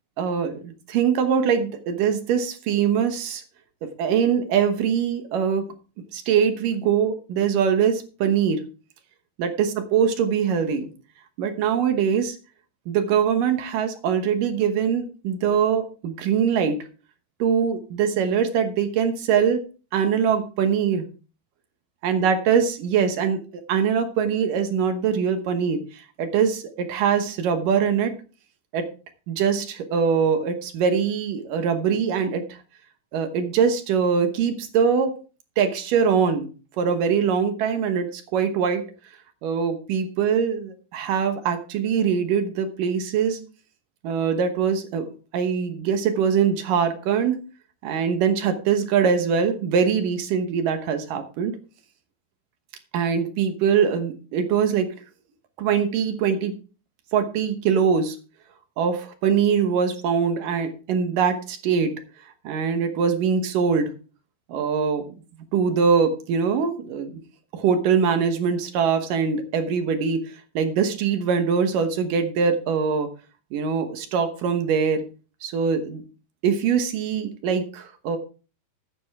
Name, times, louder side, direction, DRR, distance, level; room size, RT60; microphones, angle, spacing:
voice 1, 0.2-3.4 3.8-5.6 6.1-8.6 9.4-10.9 11.4-12.4 12.9-16.8 17.4-19.6 19.9-21.1 22.0-28.1 28.7-28.9 29.3-32.6 33.1-35.1 35.6-36.5 36.8-38.8 39.4-43.4 44.0-47.4 47.8-51.6 52.9-54.9 55.6-56.5 57.1-58.2 58.8-61.9 62.4-63.9 64.5-65.0 65.5-67.1 67.5-73.1 73.5-75.0 75.4-76.0 76.4-78.2, right 7 dB, 65° right, 7 dB, 2.5 m, -23 dB
13.0 x 9.6 x 3.5 m, 0.35 s
omnidirectional pair, 4.5 m